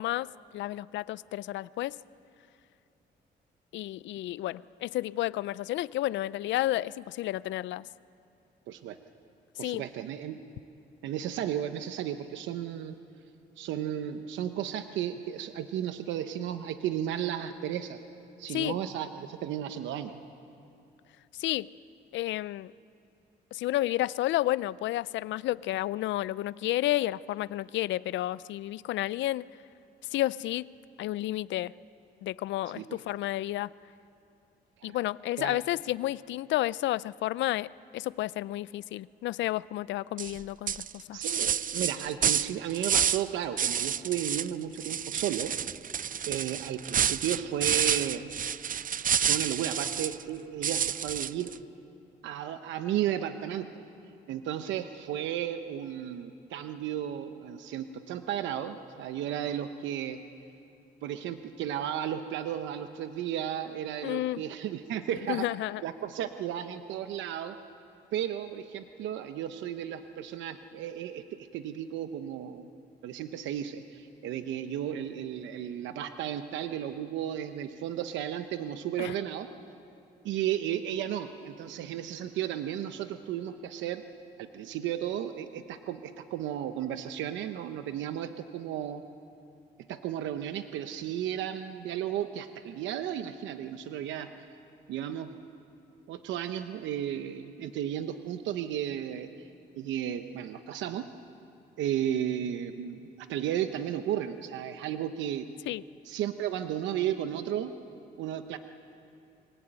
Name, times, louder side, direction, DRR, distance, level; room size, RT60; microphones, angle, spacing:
voice 1, 0.0-2.0 3.7-7.8 9.6-9.8 18.5-18.8 21.3-21.7 22.1-22.7 23.5-29.5 30.1-30.7 31.0-31.7 32.2-33.7 34.8-37.7 37.9-41.2 64.0-64.4 65.3-65.8 79.0-79.1 105.7-105.8, left 15 dB, 80° left, 19 dB, 0.4 m, -31 dB
voice 2, 8.7-9.0 9.6-10.4 11.0-13.0 13.6-18.0 18.4-20.1 32.7-33.0 34.8-35.0 35.4-35.6 41.1-45.5 46.3-48.4 49.2-51.5 52.2-53.7 54.3-60.2 61.0-65.5 65.8-67.6 68.1-72.7 73.0-79.5 80.2-84.0 84.4-89.0 89.9-94.3 94.9-95.3 96.1-99.5 99.8-101.1 101.8-105.5 106.0-107.8 108.2-108.6, right 10 dB, 90° right, 9 dB, 0.9 m, -34 dB
sound 1, 40.2-40.4 40.7-43.3 43.6-44.5 44.8-50.2 50.6-51.5, right 8 dB, 45° right, 0.6 m, -29 dB
25.0 x 18.0 x 8.9 m, 2.7 s
supercardioid pair, 65°, 19 cm